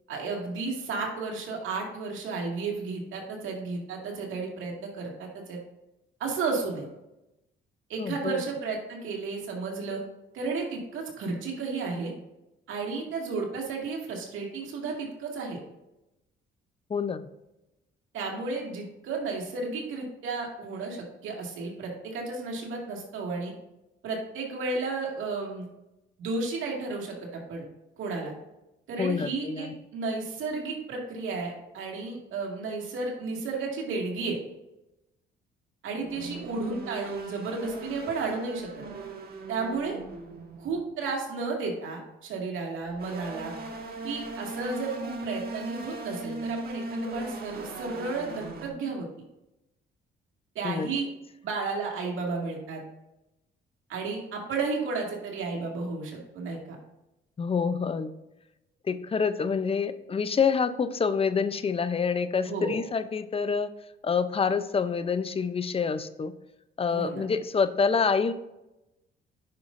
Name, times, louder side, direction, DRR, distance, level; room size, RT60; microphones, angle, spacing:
voice 1, 0.1-5.6 6.2-6.8 7.9-10.0 10.3-12.1 12.7-15.6 18.1-23.5 24.0-25.7 26.2-27.6 28.0-28.3 28.9-34.4 35.8-38.7 39.5-40.0 40.6-43.5 44.0-49.1 50.6-51.1 51.4-52.8 53.9-56.8 62.5-62.8 66.9-67.2, right 4 dB, 80° right, 0 dB, 2.1 m, -33 dB
voice 2, 8.0-8.4 16.9-17.3 29.0-29.7 50.6-50.9 57.4-58.2 58.8-63.7 64.0-66.3 66.8-68.3, left 5 dB, 30° left, 12 dB, 0.6 m, -27 dB
sound 1, 35.9-41.0 42.8-48.7, right 2 dB, 50° right, 1.5 m, -39 dB
9.6 x 5.5 x 2.6 m, 0.93 s
cardioid pair, 90°, 20 cm